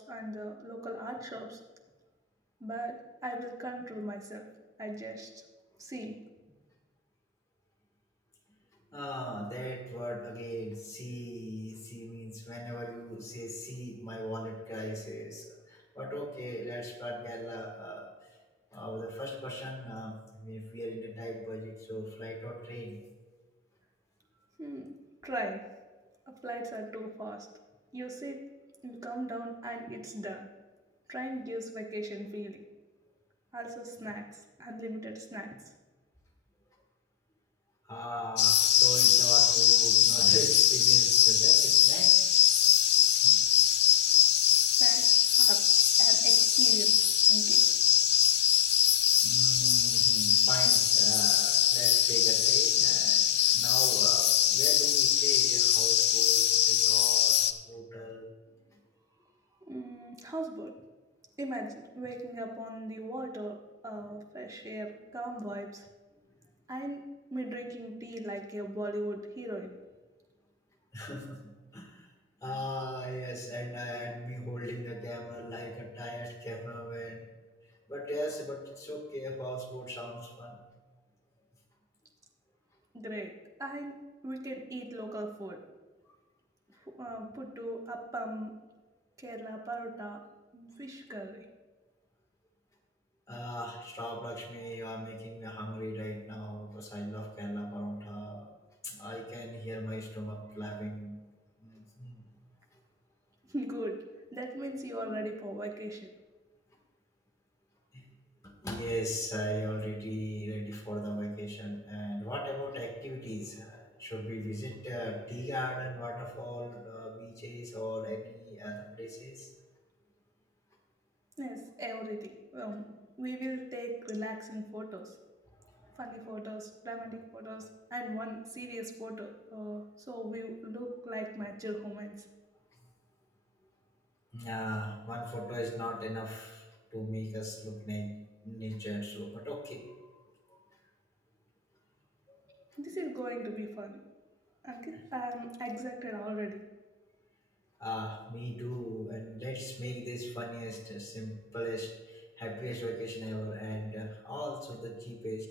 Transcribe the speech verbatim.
and the local art shops, but I will control myself. I just see. Ah, that word again, see, see means whenever you say see, my wallet crisis. But okay, let's start, Gala. Uh, uh, the first question, uh, if we are in the tight budget, so flight or train? Hmm. Try. Flights are too fast. You sit, you come down, and it's done. Train gives vacation feeling. Also snacks, unlimited snacks. Ah, so it's about food, not the experience. So that's it. Next. Snacks are an experience. Okay. Mm, fine. Uh, let's take a train. And now, uh, where do we stay? Houseboat, resort, hotel. Mm, houseboat. Imagine waking up on the water, uh, fresh air, calm vibes, and me drinking tea like a Bollywood heroine. Ah, yes, and and me holding the camera like a tired cameraman. But yes, but it's okay. Houseboat sounds fun. Great. And we can eat local food. Uh, puttu, appam, Kerala parota, fish curry. Ah, stop, Lakshmi. You are making me hungry right now because I love Kerala Parantha. I can hear my stomach clapping. Mhm. Good. That means you are ready for vacation. Yes, I already ready for the vacation. And what about activities? Uh, Should we visit uh, tea garden, waterfall, uh, beaches, or any other places? Yes, everything. Um, we will take relaxing photos, funny photos, dramatic photos, and one serious photo. Uh, so we look like mature humans. Yeah, one photo is not enough to make us look na- nature. So, but okay. This is going to be fun. Ankit, I'm excited already. Ah, me too. And let's make this funniest, simplest, happiest vacation ever, and uh, also the cheapest.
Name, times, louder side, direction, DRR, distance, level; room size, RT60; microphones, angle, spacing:
voice 1, 0.0-1.6 2.6-3.0 3.2-4.5 4.8-5.3 5.8-6.2 24.6-24.9 25.2-25.6 26.4-27.5 27.9-28.4 28.8-30.5 31.1-32.6 33.5-35.5 44.5-45.0 45.4-45.6 46.0-47.6 59.6-60.7 61.4-63.6 63.8-65.9 66.7-67.0 67.3-69.7 82.9-83.3 83.6-83.9 84.2-85.6 87.0-88.5 89.2-90.2 90.5-91.4 103.5-104.0 104.3-106.1 121.4-125.2 126.0-132.2 142.8-144.0 144.6-146.6, right 1 dB, 20° right, 0 dB, 1.4 m, -39 dB
voice 2, 8.9-18.4 18.7-23.0 37.8-42.7 43.2-43.5 49.2-58.8 66.3-66.4 70.9-72.1 72.4-77.3 77.6-80.7 86.0-86.2 93.3-98.5 98.8-101.2 101.6-102.2 105.0-105.1 107.9-108.0 108.4-119.5 125.5-126.0 132.7-132.9 134.3-138.1 138.4-140.1 140.5-140.6 142.3-142.8 144.9-145.0 147.8-155.5, equal, 20° left, 1 dB, 1.6 m, -39 dB
sound 1, 38.4-57.5, left 11 dB, 65° left, 0.6 m, -23 dB
22.0 x 7.9 x 2.3 m, 1.3 s
head